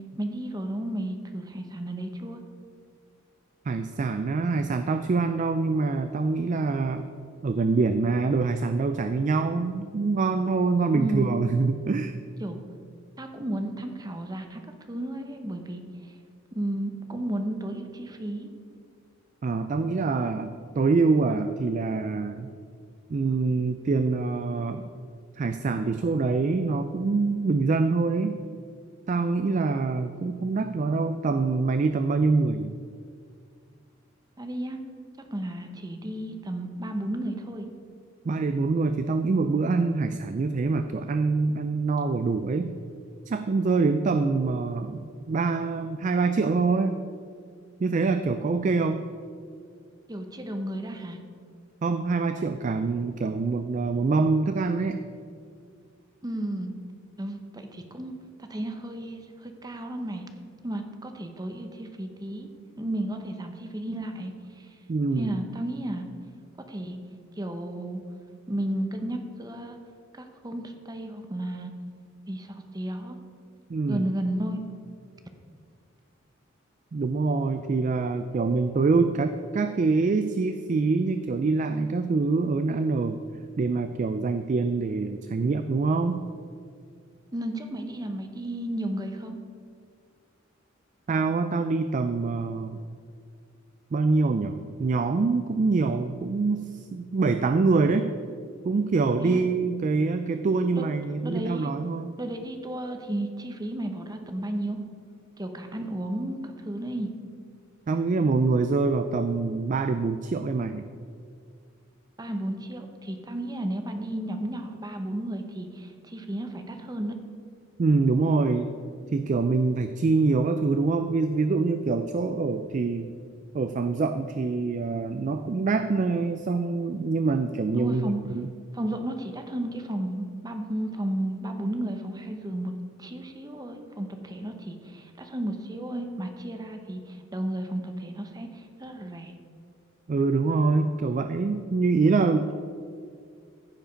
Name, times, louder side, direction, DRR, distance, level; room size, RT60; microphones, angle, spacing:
voice 1, 0.2-2.4 10.9-11.3 12.4-12.6 13.2-14.6 14.9-15.8 16.5-18.5 34.4-34.8 35.3-37.7 50.1-51.2 56.2-56.7 57.2-58.1 58.4-60.3 60.6-62.5 62.8-64.7 65.2-66.0 66.7-67.0 67.4-68.0 68.5-69.8 70.1-71.7 72.3-73.2 73.9-74.6 87.3-89.4 99.2-99.4 100.8-100.9 101.2-101.7 102.2-104.8 105.4-107.1 112.2-117.2 127.7-128.2 128.7-132.7 133.0-139.3, right 1 dB, 20° right, 6 dB, 0.8 m, -33 dB
voice 2, 3.7-7.1 7.4-12.1 19.4-20.5 20.7-22.5 23.1-24.8 25.4-28.4 29.1-32.7 38.3-42.7 43.3-47.0 47.8-49.1 51.8-55.0 64.9-65.4 73.7-74.1 76.9-83.2 83.6-86.2 91.1-92.8 93.9-98.1 98.6-102.1 107.9-110.9 117.8-118.7 119.1-123.1 123.5-128.5 140.1-142.7, right 4 dB, 35° right, 9 dB, 0.3 m, -25 dB
14.5 x 5.0 x 5.1 m, 2.2 s
head